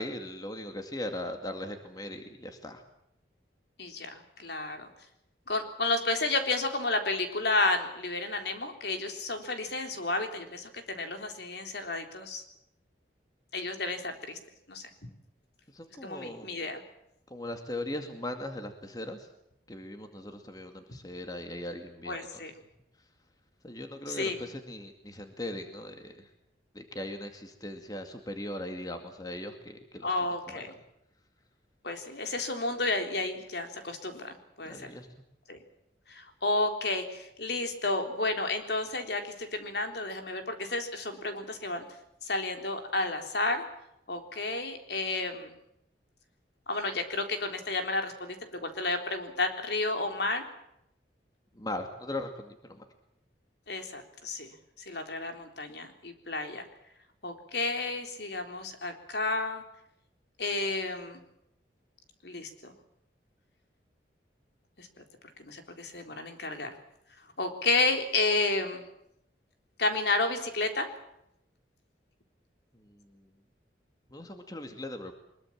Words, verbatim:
lo único que hacía era darles de comer y ya está. Y ya, claro. Con, con los peces yo pienso como la película Liberen a Nemo, que ellos son felices en su hábitat. Yo pienso que tenerlos así encerraditos, ellos deben estar tristes, no sé. Son es como, como mi, mi idea. Como las teorías humanas de las peceras, que vivimos nosotros también en una pecera y hay alguien viendo. Pues sí. O sea, yo no creo sí. que los peces ni, ni se enteren, ¿no? De, de que hay una existencia superior ahí, digamos, a ellos que, que los oh, ok. Pues sí, ese es su mundo y ahí, y ahí ya se acostumbran, puede ahí ser. Sí. Ok, listo. Bueno, entonces ya aquí estoy terminando, déjame ver, porque esas son preguntas que van saliendo al azar. Ok. Eh, ah, bueno, ya creo que con esta ya me la respondiste, pero igual te la voy a preguntar. ¿Río o mar? Mar, no te lo respondí, pero mar. Exacto, sí. Sí, la otra era montaña y playa. Ok, sigamos acá. Eh, listo. Espérate, porque no sé por qué se demoran en cargar. Ok, eh, ¿caminar o bicicleta? Me gusta mucho la bicicleta, pero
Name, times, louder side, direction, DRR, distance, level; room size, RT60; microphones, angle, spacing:
voice 1, 0.0-2.8 15.7-16.5 17.3-19.2 19.7-22.1 23.6-26.2 26.7-30.1 34.7-35.1 51.6-52.8 74.1-75.1, left 1 dB, 20° left, 6 dB, 2.2 m, -39 dB
voice 2, 3.8-4.9 5.5-12.4 13.5-14.4 14.7-14.8 16.0-16.8 22.1-22.5 24.1-24.4 30.0-30.7 31.8-34.9 35.5-35.6 36.1-41.9 42.2-43.6 44.1-45.5 46.7-50.4 53.7-56.6 57.2-59.6 60.4-61.2 62.2-62.7 64.8-64.9 65.4-66.7 67.4-68.8 69.8-70.9, left 2 dB, 70° left, 5 dB, 3.8 m, -31 dB
23.5 x 22.0 x 7.4 m, 0.79 s
head